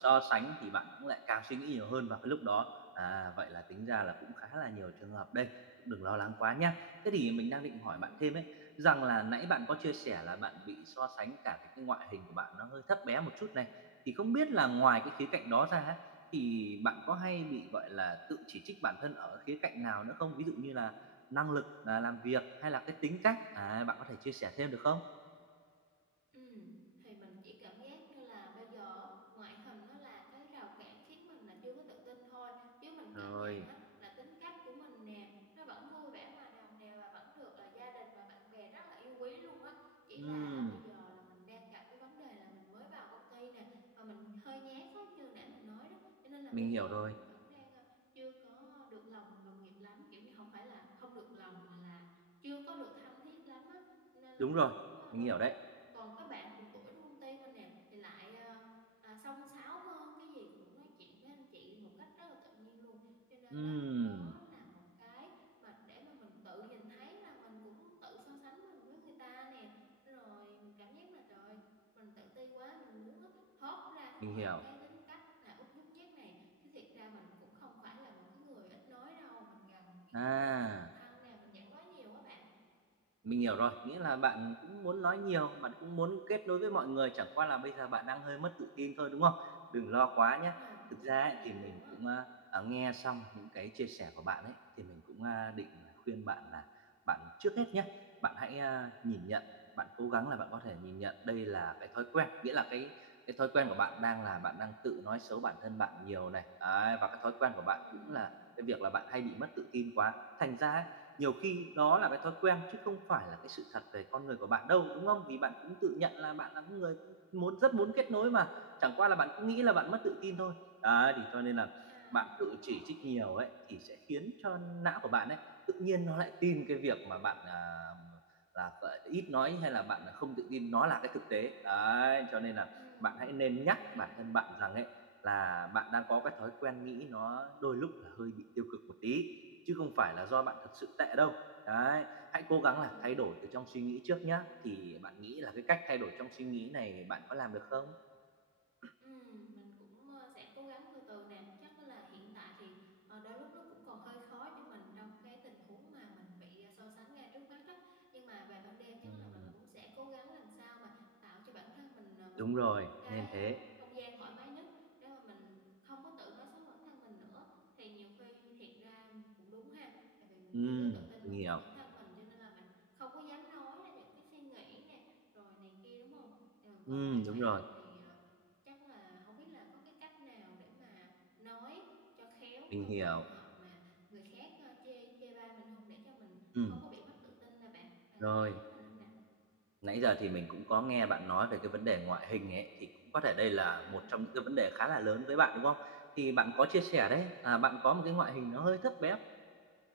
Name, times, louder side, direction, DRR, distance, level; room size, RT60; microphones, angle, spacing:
voice 1, 0.0-2.7 3.0-5.5 5.9-6.8 7.0-8.4 8.8-13.7 14.1-16.0 16.3-20.9 21.3-25.0 33.2-33.7 40.2-40.8 46.5-47.1 54.4-54.7 55.1-55.5 63.5-64.3 74.2-74.6 80.1-80.9 83.2-90.5 91.0-92.2 92.5-96.6 97.1-97.9 98.2-99.4 99.8-107.8 108.1-108.3 108.6-110.9 111.2-118.5 118.8-120.6 120.8-125.4 125.7-128.2 128.5-132.7 133.0-134.9 135.2-139.3 139.7-141.4 141.7-147.9 148.8-148.9 159.4-159.5 162.4-163.6 170.5-171.0 171.3-171.6 176.9-177.6 182.7-183.2 186.5-186.8 188.2-188.6 189.8-192.9 193.1-199.2, right 5 dB, 70° right, 12 dB, 0.6 m, -35 dB
voice 2, 7.9-8.3 26.3-26.7 27.0-35.3 35.6-46.0 46.2-47.8 48.2-52.0 52.4-53.8 54.1-55.6 55.9-58.7 59.0-63.0 63.3-69.7 70.0-71.6 71.9-73.3 73.6-82.5 84.9-85.3 90.5-92.0 107.7-108.2 121.9-123.3 132.7-133.4 133.7-134.3 142.6-143.2 149.0-162.5 163.0-164.6 165.0-165.6 165.8-167.5 167.8-169.9 170.2-172.7 173.0-176.3 176.6-178.2 178.6-179.7 180.0-181.1 181.4-181.8 182.2-186.4 186.7-189.1 193.8-194.2, right 2 dB, 50° right, 1 dB, 5.3 m, -55 dB
29.0 x 28.0 x 4.8 m, 2.2 s
head